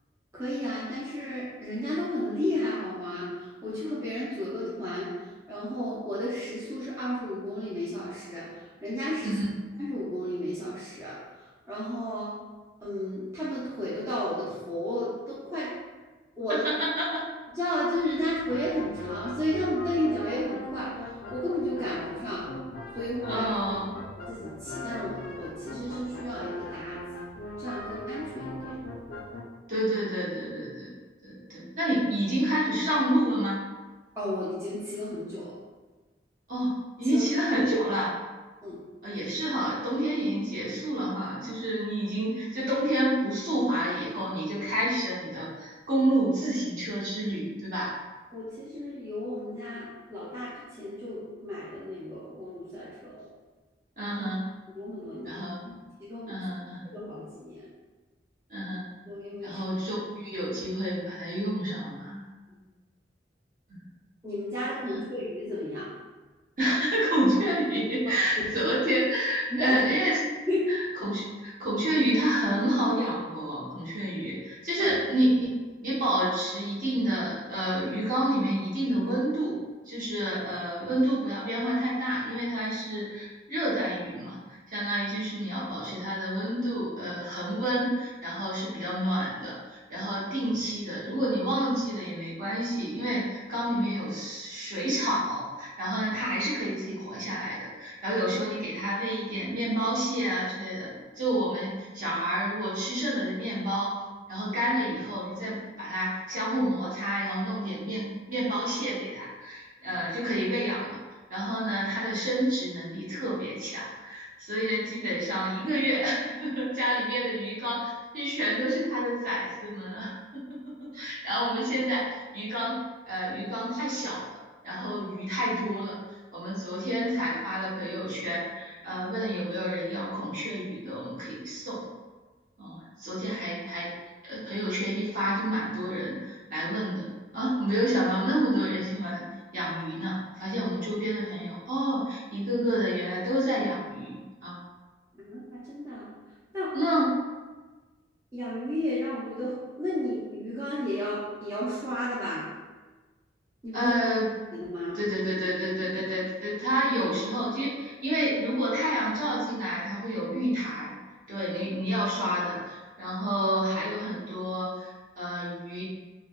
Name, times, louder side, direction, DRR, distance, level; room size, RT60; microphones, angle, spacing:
voice 1, 0.3-9.3 9.8-12.3 12.8-15.7 16.4-16.7 17.5-22.5 22.9-23.4 24.3-27.0 27.6-28.8 34.2-35.5 37.1-37.2 37.5-37.6 38.6-38.8 48.3-53.3 54.7-55.7 56.0-56.4 56.9-57.7 59.1-59.6 62.5-62.6 64.2-66.0 68.1-68.7 69.5-69.8 70.5-70.7 74.8-74.9 145.2-146.1 146.5-146.7 148.3-152.5 153.6-153.9 154.5-155.0, left 1 dB, 15° right, -9 dB, 0.5 m, -33 dB
voice 2, 9.2-9.6 16.5-17.2 23.2-23.9 29.7-30.9 31.2-33.7 36.5-38.1 39.0-47.9 54.0-54.5 55.2-55.6 56.3-56.9 58.5-58.9 59.4-62.3 63.7-63.8 64.9-65.0 66.6-70.2 70.7-75.5 75.8-79.6 79.9-104.0 104.3-111.0 111.3-122.7 123.1-124.4 124.6-126.0 126.3-131.9 132.6-133.9 134.2-137.1 137.3-139.2 139.5-144.6 146.7-147.1 153.7-154.3 154.9-160.9 161.3-165.8, equal, 50° right, -7 dB, 0.9 m, -29 dB
sound 1, 17.9-29.4, left 1 dB, 55° left, 0.4 m, -40 dB
3.3 x 2.1 x 2.2 m, 1.3 s
head